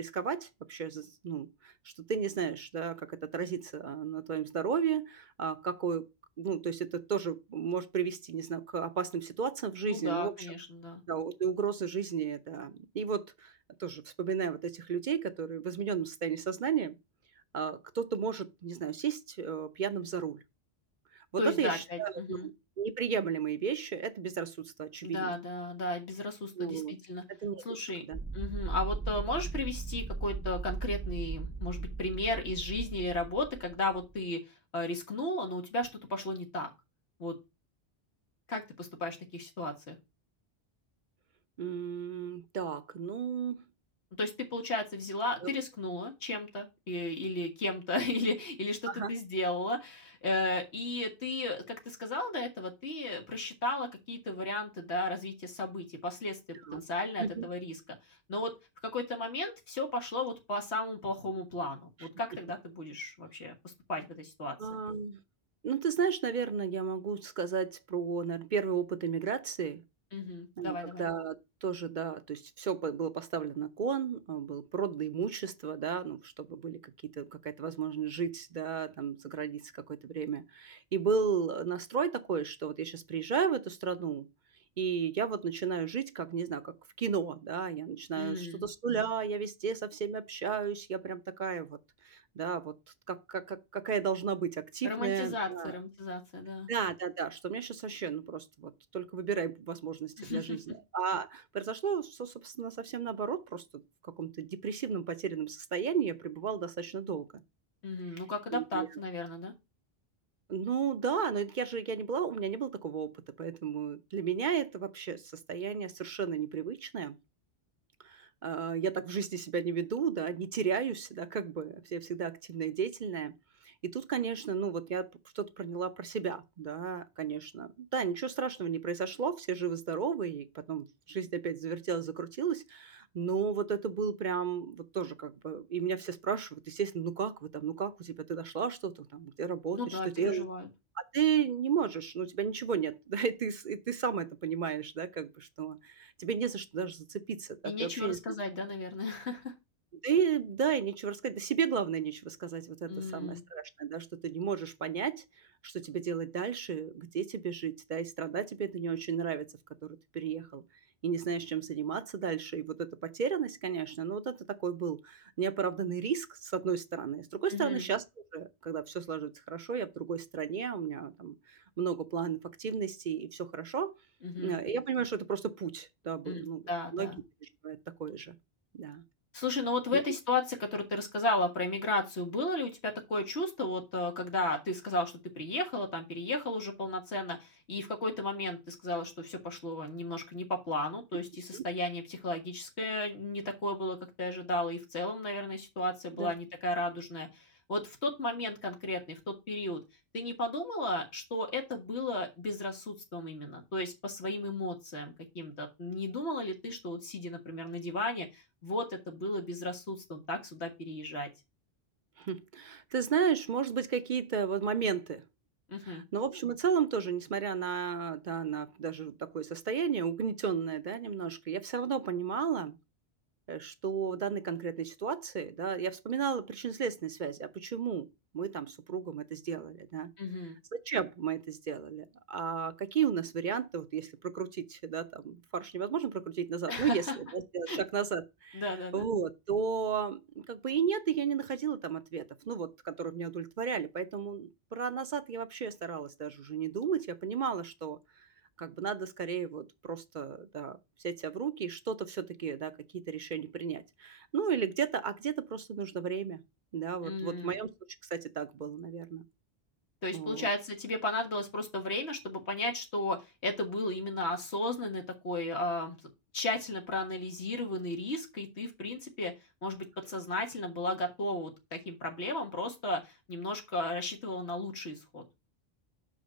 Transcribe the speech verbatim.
рисковать вообще, з ну, что ты не знаешь, да, как это отразится, а, на твоем здоровье, а, какой к ну, то есть это тоже может привести, не знаю, к опасным ситуациям в Ну жизни. Ну, в да, общем, конечно, да. да, вот и угроза жизни, да. И вот тоже вспоминая вот этих людей, которые в измененном состоянии сознания, а, кто-то может, не знаю, сесть, э, пьяным за руль. То Вот есть, это, я да, опять. считаю, ну, Мгм. неприемлемые вещи. Это безрассудство, Да, очевидно. да, да, безрассудство, Вот. действительно. Это не риск, Слушай, да. мгм, а вот, э, можешь привести какой-то конкретный, может быть, пример из жизни или работы, когда вот ты, э, рискнула, но у тебя что-то пошло не так? Вот как ты поступаешь в таких ситуациях? М, так, ну, Ну, то есть ты, получается, взяла ты э, рискнула чем-то, и или кем-то, или или что-то ага, ты сделала, э, и ты, как ты сказала до этого, ты просчитала какие-то варианты, да, развития событий, последствия да. потенциальные от Мгм. этого риска. Но вот в какой-то момент все пошло вот по самому плохому плану. Вот как тогда ты будешь вообще поступать в этой ситуации? А, ну, ты знаешь, наверно, я могу сказать про, наверно, первый опыт эмиграции, Мгм. э, Давай, давай. когда тоже, да, то есть всё п было поставлено на кон, а, было продано имущество, да, ну, чтобы были какие-то какая-то возможность жить, да, там за границей какое-то время. И был, э, настрой такой, что вот я щас приезжаю в эту страну, и я вот начинаю жить, как, не знаю, как в кино, да. Я начинаю что-то М. с нуля, я везде со всеми общаюсь, я прям такая вот, да, вот как как как какая должна быть активная, Романтизация, да. романтизация, да. Да-да-да, что у меня щас вообще, ну, просто вот только выбирай б возможности для жизни. А произошло всё, собственно, совсем наоборот. Просто в каком-то депрессивном, потерянном состоянии я пребывала достаточно долго. Мгм. Ну, как И адаптация, наверно, да? Ну да, но это я же я не была у меня не было такого опыта, поэтому для меня это вообще состояние совершенно непривычное. А, я так в жизни себя не веду, да, не теряюсь, да, как бы. Я всегда активная и деятельная. И тут, конечно, ну, вот я п что-то поняла про себя, да, конечно. Да, ничего страшного не произошло, все живы-здоровы, и потом жизнь опять завертелась, закрутилась. Но вот это был прям вот тоже как бы и меня все спрашивают, естественно: "Ну как вы там? Ну как у тебя? Ты нашла что-то там? Где Ну работаешь? да, Что делаешь?" переживают. А ты не можешь, ну, у тебя ничего нет, да, и ты с и ты сам это понимаешь, да, как бы, что тебе не за что даже зацепиться, И да, ты нечего вообще не знаешь. рассказать, да, наверное? Да и да, и нечего рассказать. Да себе, главное, нечего сказать. Вот это самое М. страшное, да, что ты не можешь понять, что тебе делать дальше, где тебе жить, да, и страна тебе эта не очень нравится, в которую ты переехал, и не знаешь, чем заниматься дальше. И вот эта потерянность, конечно, ну, вот это такой был неоправданный риск, с одной стороны. С другой стороны, Мгм. щас уже, когда всё сложится хорошо, я в другой стране, у меня там много планов, активностей, и всё хорошо. М, Мгм. и я понимаю, что это просто путь, да, был. М, Ну, да, многие да. переживают такое же. Да. Слушай, ну вот в этой ситуации, которую ты рассказала про эмиграцию, было ли у тебя такое чувство, вот, э, когда ты сказала, что ты приехала, там переехала уже полноценно, и в какой-то момент ты сказала, что всё пошло немножко не по плану, то есть и Мгм. состояние психологическое не такое было, как ты ожидала, и в целом, наверное, ситуация Да. была не такая радужная. Вот в тот момент конкретный, в тот период, ты не подумала, что это было безрассудством именно, то есть по своим эмоциям каким-то? Не думала ли ты, что вот сидя, например, на диване, вот это было безрассудством так сюда переезжать? Хм. Ты знаешь, может быть, какие-то вот моменты. Мгм. Но в общем и целом тоже, несмотря на, да, на даже вот такое состояние угнетённое, да, немножко, я всё равно понимала, э, что в данной конкретной ситуации, да, я вспоминала причинно-следственные связи. А почему мы там с супругом это сделали, да? Мгм. Зачем мы это сделали? А какие у нас варианты, вот если прокрутить, да, там фарш невозможно прокрутить назад, но если, да, сделать шаг назад, Да-да-да. вот, то как бы и нет, и я не находила там ответов, ну вот, которые меня удовлетворяли. Поэтому про назад я вообще старалась даже уже не думать. Я понимала, что как бы надо скорее вот просто, да, взять себя в руки и что-то всё-таки, да, какие-то решения принять. Ну или где-то а где-то просто нужно время. Да, вот вот в М. моём случае, кстати, так было, наверно. То есть, Вот. получается, тебе понадобилось просто время, чтобы понять, что это был именно осознанный такой, а, т тщательно проанализированный риск, и ты, в принципе, может быть, подсознательно была готова вот к таким проблемам, просто немножко рассчитывала на лучший исход.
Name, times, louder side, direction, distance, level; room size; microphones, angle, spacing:
voice 1, 0.0-6.1 6.4-10.5 11.1-13.5 13.8-17.0 17.5-20.4 21.1-25.4 26.6-27.0 27.3-27.6 28.0-28.2 41.6-43.6 45.4-45.6 48.9-49.1 56.7-56.8 57.2-57.5 62.0-62.1 64.6-65.2 65.6-69.8 70.6-71.3 71.6-84.3 84.8-91.8 92.0-92.7 93.1-95.8 96.7-107.4 108.5-108.9 110.5-117.2 118.0-123.3 123.6-125.1 125.3-140.4 141.0-148.2 150.0-155.2 155.6-159.5 160.1-160.6 161.0-168.0 168.3-173.9 174.4-176.6 176.9-177.1 177.4-178.4 178.7-179.0 179.9-180.0 191.5-191.6 196.2-196.3 212.2-215.2 215.8-222.8 223.5-228.1 228.3-230.1 230.9-248.0 248.6-250.8 251.0-256.4 256.7-257.7 258.1-259.2 260.1-260.5, right 7 dB, 55° right, 0.7 m, -34 dB
voice 2, 9.9-11.0 21.4-22.5 25.0-27.2 27.7-28.0 28.3-34.4 34.7-36.7 37.2-37.3 38.5-40.0 44.2-56.4 56.7-57.8 58.3-58.5 58.8-64.8 70.1-71.0 88.2-88.6 94.8-96.7 100.2-100.6 107.8-109.5 139.8-140.7 147.6-149.5 152.9-153.4 167.5-167.9 174.2-174.6 176.2-177.2 179.3-199.8 200.1-211.3 215.7-216.0 230.2-230.6 236.7-237.2 237.7-237.8 238.5-239.1 257.0-257.6 260.0-266.0 266.3-269.3 269.6-275.2, left 2 dB, 90° left, 1.9 m, -34 dB
sound 1, 28.1-34.2, right 4 dB, 15° right, 0.3 m, -38 dB
6.1 x 5.0 x 5.1 m
omnidirectional pair, 1.1 m